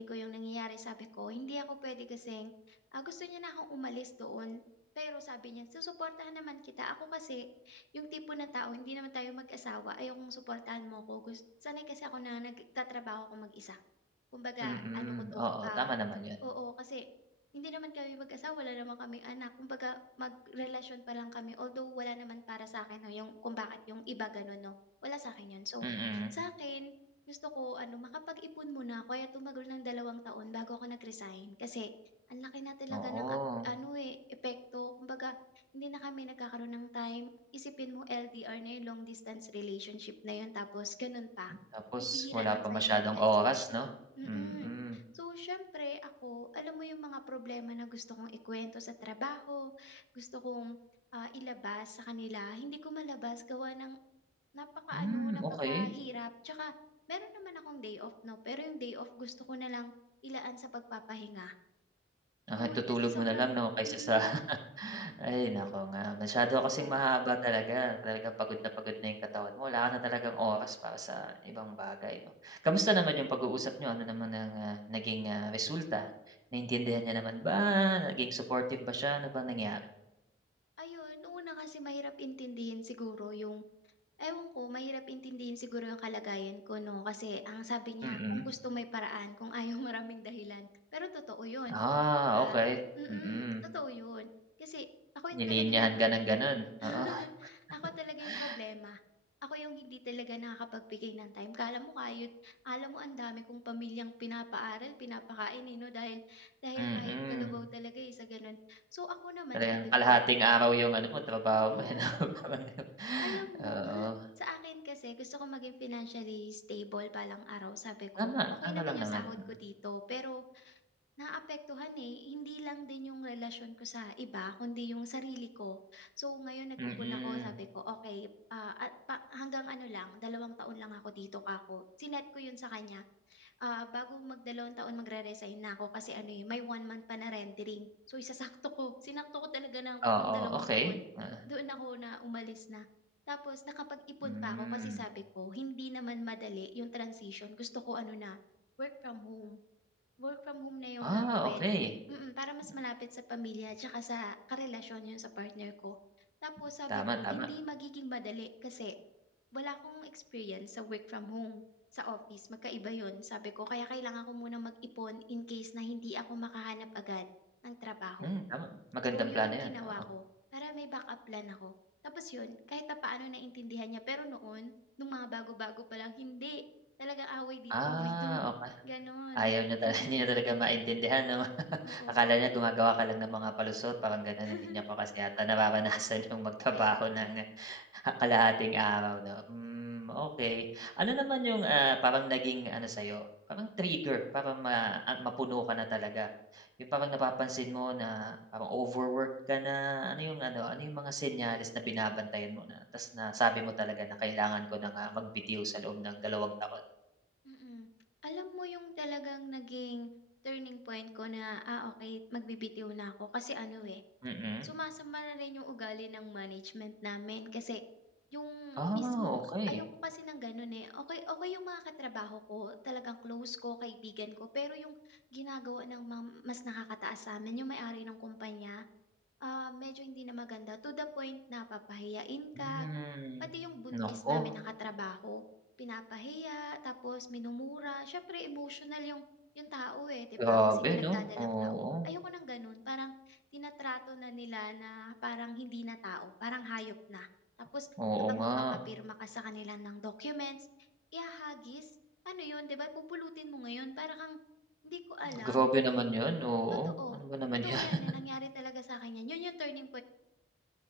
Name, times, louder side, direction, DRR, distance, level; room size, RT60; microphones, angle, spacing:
voice 1, 0.0-4.6 5.0-13.8 14.3-15.9 16.4-17.1 17.5-24.7 25.0-25.9 26.1-26.9 27.3-31.9 32.3-33.4 33.6-34.2 34.4-35.3 35.7-41.5 42.0-43.6 44.2-50.8 51.1-54.0 54.5-56.7 57.1-59.9 60.2-61.6 62.5-63.5 63.8-64.4 66.6-67.0 76.9-77.0 80.8-83.6 84.2-91.8 92.3-92.6 93.0-93.5 93.7-94.3 94.6-94.9 95.1-96.0 96.8-99.0 99.4-110.2 111.5-112.1 113.1-114.1 114.4-120.8 121.2-133.0 133.3-138.5 138.8-141.0 141.5-142.9 143.3-148.4 148.8-149.6 150.2-151.7 152.1-156.0 156.4-158.9 159.5-161.6 161.9-167.3 167.6-168.3 169.1-170.2 170.5-171.7 172.0-174.7 175.0-176.6 177.0-178.5 178.8-179.5 179.8-180.2 181.8-182.3 184.4-184.9 186.7-186.9 187.1-187.3 207.4-207.9 208.2-210.1 210.4-214.0 214.6-217.8 218.3-228.8 229.4-232.9 233.4-235.4 235.8-239.2 239.5-241.8 242.0-247.3 247.7-247.9 248.3-250.6 251.1-251.9 252.2-254.4 254.8-256.1 256.8-257.2 257.6-260.0, left 2 dB, 75° left, 9 dB, 0.8 m, -42 dB
voice 2, 14.6-16.4 25.8-26.3 32.9-33.7 41.7-43.9 44.3-45.0 54.9-55.9 62.5-68.6 68.8-76.1 76.5-79.8 88.0-88.4 91.7-92.8 93.1-93.6 95.4-97.2 98.2-98.6 106.8-107.5 109.5-112.7 113.0-114.2 118.2-119.2 126.8-127.5 140.0-141.4 144.2-145.0 151.0-151.9 156.9-157.5 168.2-169.9 177.7-178.7 179.4-181.5 181.9-206.8 214.2-214.7 218.8-219.8 232.6-233.4 233.9-234.5 240.4-242.1 248.0-248.8 255.3-258.0, right 2 dB, 20° right, 7 dB, 1.0 m, -33 dB
13.0 x 5.2 x 5.1 m, 0.94 s
head